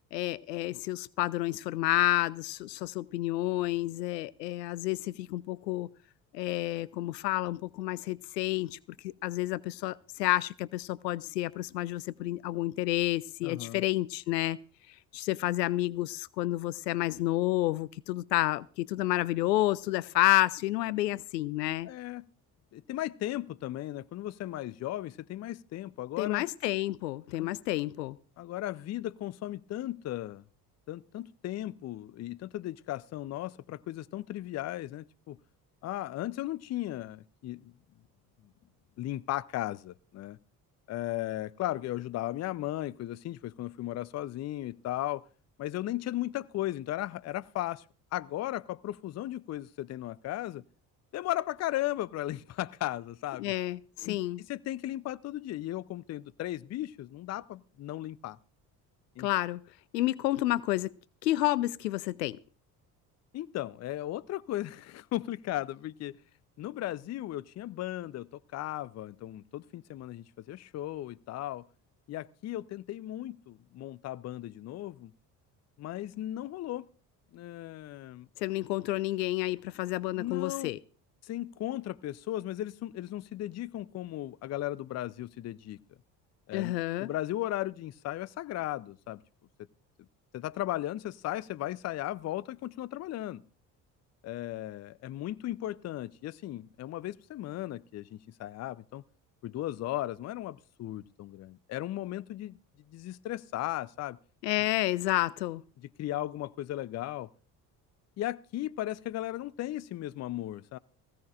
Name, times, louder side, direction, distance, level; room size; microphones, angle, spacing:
voice 1, 0.1-5.9 6.3-8.8 9.0-14.6 15.1-21.9 26.2-28.2 53.4-54.4 59.2-59.6 59.9-60.9 61.2-62.4 78.4-80.8 86.5-87.1 104.4-105.6, left 17 dB, 80° left, 0.5 m, -30 dB
voice 2, 13.4-13.8 21.8-22.3 22.7-26.5 27.3-27.5 28.4-30.4 30.9-35.4 35.8-37.7 39.0-40.4 40.9-45.2 45.6-47.8 48.1-50.6 51.1-53.5 54.1-58.4 59.2-59.3 63.3-66.2 66.6-71.7 72.1-75.1 75.8-76.9 77.3-78.3 80.2-80.7 81.2-85.8 86.5-89.2 90.3-93.4 94.2-99.0 99.4-102.6 102.9-104.2 105.8-107.3 108.2-110.8, left 14 dB, 35° left, 0.5 m, -36 dB
19.0 x 16.0 x 2.5 m
figure-of-eight pair, 55°, 49 cm